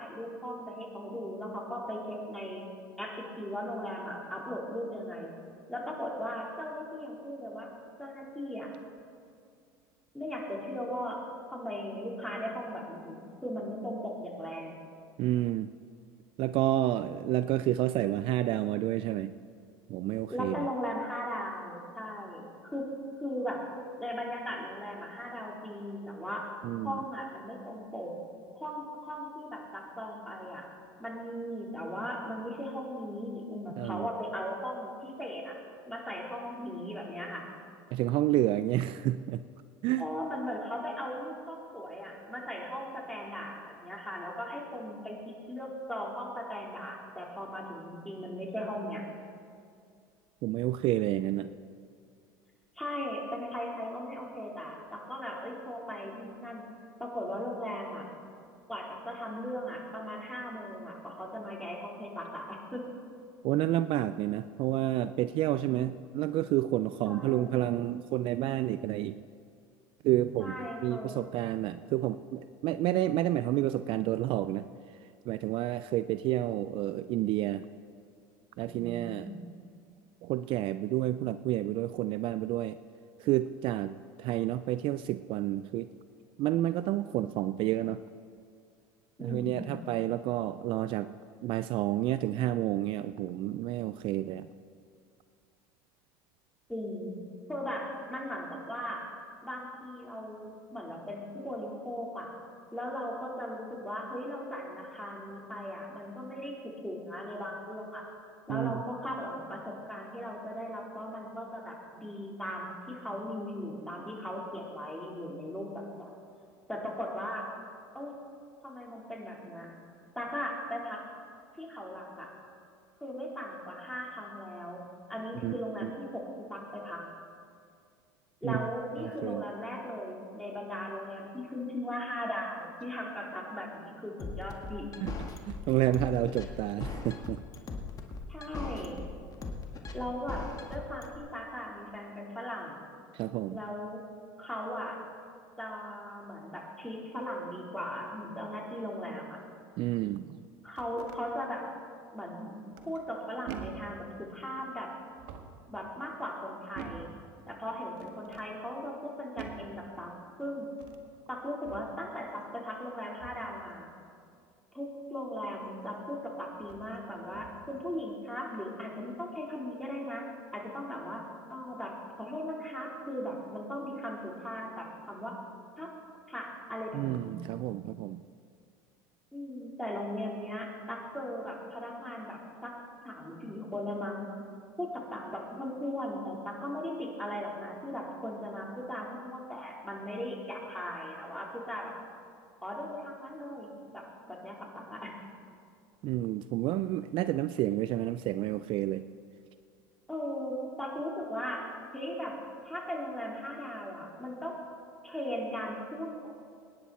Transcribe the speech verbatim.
ถ่ายรูปห้องไปให้เขาดูแล้วเขาก็ไปเช็คในแอปอีกทีว่าโรงแรมอัพโหลดรูปยังไงแล้วปรากฏว่าเจ้าหน้าที่ยังพูดเลยว่าเจ้าหน้าที่อ่ะไม่อยากจะเชื่อว่าทำไมลูกค้าได้ห้องแบบนี้คือมันไม่ตรงปกอย่างแรงอืมแล้วก็แล้วก็คือเขาใส่ว่าห้าดาวมาด้วยใช่ไหมผมไม่โอเคแล้วเป็นโรงแรมห้าดาวใช่คือคือแบบในบรรยากาศโรงแรมอะห้าดาวจริงแต่ว่าห้องอะมันไม่ตรงปกห้องห้องที่แบบจับจองไปอะมันมีแต่ว่ามันไม่ใช่ห้องนี้เหมือนเขาอะไปเอาห้องพิเศษอะมาใส่ห้องนี้แบบเนี้ยค่ะถึงห้องเหลืออย่างเงี้ยเพราะมันเหมือนเขาไปเอารูปห้องสวยอะมาใส่ห้องสแตนดาร์ดแบบนี้ค่ะแล้วก็ให้คนไปคิดเลือกจองห้องสแตนดาร์ดแต่พอมาถึงจริงมันไม่ใช่ห้องเนี้ยผมไม่โอเคเลยอย่างนั้นอะใช่เป็นใครใครก็ไม่โอเคแต่แต่ก็แบบเอ้ยโทรไปที่นั่นปรากฏว่าโรงแรมอะกว่าจะทำเรื่องอะประมาณห้าโมงอะกว่าเขาจะมาย้ายห้องให้ตักอะโอ้นั่นลำบากเลยนะเพราะว่าไปเที่ยวใช่ไหมแล้วก็คือขนของพลุงพลังคนในบ้านอีกอะไรอีกคือผมมีประสบการณ์อ่ะคือผมไม่ไม่ได้ไม่ได้หมายถึงมีประสบการณ์โดนหลอกนะหมายถึงว่าเคยไปเที่ยวเอ่ออินเดียแล้วทีเนี้ยคนแก่ไปด้วยผู้หลักผู้ใหญ่ไปด้วยคนในบ้านไปด้วยคือจากไทยเนาะไปเที่ยวสิบวันคือมันมันก็ต้องขนของไปเยอะเนาะทีเนี้ยถ้าไปแล้วก็รอจากบ่ายสองเนี้ยถึงห้าโมงเนี้ยโอ้โหไม่โอเคเลยจริงคือแบบมันเหมือนกับว่าบางทีเราเหมือนเราเป็นผู้บริโภคอะแล้วเราก็จะรู้สึกว่าเฮ้ยเราจ่ายราคานี้ไปอะมันก็ไม่ได้ถูกๆนะในบางเรื่องอะแล้วเราก็คาดหวังประสบการณ์ที่เราจะได้รับว่ามันก็จะแบบดีตามที่เขารีวิวตามที่เขาเขียนไว้อยู่ในรูปแบบนั้นแต่ปรากฏว่าเอ้ยทำไมมันเป็นแบบนี้แต่ก็ไปพักที่เขาหลักอะคือไม่ต่ำกว่าห้าครั้งแล้วอันนี้คือโรงแรมที่ผมที่พักไปพักแล้วนี่คือโรงแรมแรกเลยในบรรดาโรงแรมที่ขึ้นชื่อว่าห้าดาวที่ทำการพักแบบนี้คือสุดยอดจริงโรงแรมห้าดาวจบตาใช่เราอะด้วยความที่ตั๊กอะมีแฟนเป็นฝรั่งครับผมแล้วเขาอะจะเหมือนแบบชีทฝรั่งดีกว่าเจ้าหน้าที่โรงแรมอะอืมเขาเขาจะแบบเหมือนพูดกับฝรั่งในทางแบบสุภาพแบบแบบมากกว่าคนไทยแต่พอเห็นเป็นคนไทยเขาจะพูดเป็นกันเองกับตั๊กซึ่งตั๊กรู้สึกว่าตั้งแต่ตั๊กไปพักโรงแรมห้าดาวมาทุกโรงแรมจะพูดกับตั๊กดีมากแบบว่าคุณผู้หญิงครับหรืออาจจะไม่ต้องใช้คำนี้ก็ได้นะอาจจะต้องแบบว่าเออแบบขอโทษนะคะคือแบบมันต้องมีคำสุภาพแบบคำว่าครับค่ะอะไรแบบนี้ครับผมครับผมแต่โรงแรมเนี้ยตั๊กเจอแบบพนักงานแบบสักสามสี่คนละมั้งพูดกับตั๊กแบบม้วนๆแต่ตั๊กก็ไม่ได้ติดอะไรหรอกนะที่แบบคนจะมาพูดจาม้วนๆแต่มันไม่ได้หยาบคายแต่ว่าพูดจาแบบอ๋อเดินไปทางนั้นเลยแบบแบบนี้กับตั๊กอะอืมผมว่าน่าจะน้ำเสียงเลยใช่ไหมน้ำเสียงไม่โอเคเลยเออตั๊กรู้สึกว่าเฮ้ยแบบถ้าเป็นโรงแรมห้าดาวอะมันต้องเทรนการพูด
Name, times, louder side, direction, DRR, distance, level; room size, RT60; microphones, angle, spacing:
voice 1, 0.0-2.6 3.0-5.3 5.7-7.7 8.0-8.7 10.1-11.2 11.5-14.7 20.3-22.9 23.2-23.6 24.0-26.5 26.8-28.1 28.6-30.7 31.0-35.6 35.9-37.4 40.0-45.1 45.5-49.0 52.8-56.6 57.0-58.1 58.7-62.8 67.0-67.7 70.4-71.2 78.6-79.4 89.2-89.7 96.7-97.2 97.5-99.0 99.4-102.3 102.7-106.5 106.8-108.0 108.5-116.1 116.7-117.4 117.9-118.1 118.6-119.7 120.2-121.0 121.6-122.3 123.0-124.8 125.1-126.2 126.5-127.0 128.4-135.0 138.3-139.0 139.9-140.4 140.7-142.8 143.5-144.0 144.4-145.0 145.6-149.4 150.6-151.6 152.1-154.9 155.7-157.1 157.5-160.1 160.4-160.7 161.3-163.9 164.7-170.2 170.5-171.2 171.5-175.3 175.8-175.9 176.3-177.2 179.3-182.8 183.0-184.3 184.8-191.9 192.6-195.1 200.1-201.6 201.9-202.4 202.6-204.6 205.0-206.3, equal, 5° left, -3 dB, 4.1 m, -38 dB
voice 2, 15.2-15.7 16.4-19.3 19.9-20.7 26.6-27.0 33.8-34.1 37.9-39.4 39.8-40.0 50.4-51.5 63.4-69.2 70.0-74.7 75.3-77.7 78.6-79.3 80.2-82.8 83.2-85.9 86.4-88.0 89.2-91.1 91.4-94.5 108.5-108.8 125.4-125.5 125.8-125.9 128.4-128.6 129.0-129.4 135.0-135.1 135.5-137.4 143.1-143.6 149.8-150.5 176.9-178.2 196.0-199.0, right 14 dB, 55° right, 14 dB, 0.4 m, -30 dB
sound 1, 134.2-141.2, left 3 dB, 35° left, 1.9 m, -39 dB
sound 2, 150.5-151.2 152.7-153.1 153.5-154.0 155.1-155.7 156.7-157.2 158.0-158.5 159.4-159.8 160.7-161.1 161.6-162.0 163.2-163.5 165.6-165.7 166.6-166.9 167.3-167.7, right 7 dB, 70° right, 1.5 m, -45 dB
24.0 x 10.5 x 4.4 m, 2.3 s
hypercardioid pair, 85°, 11 cm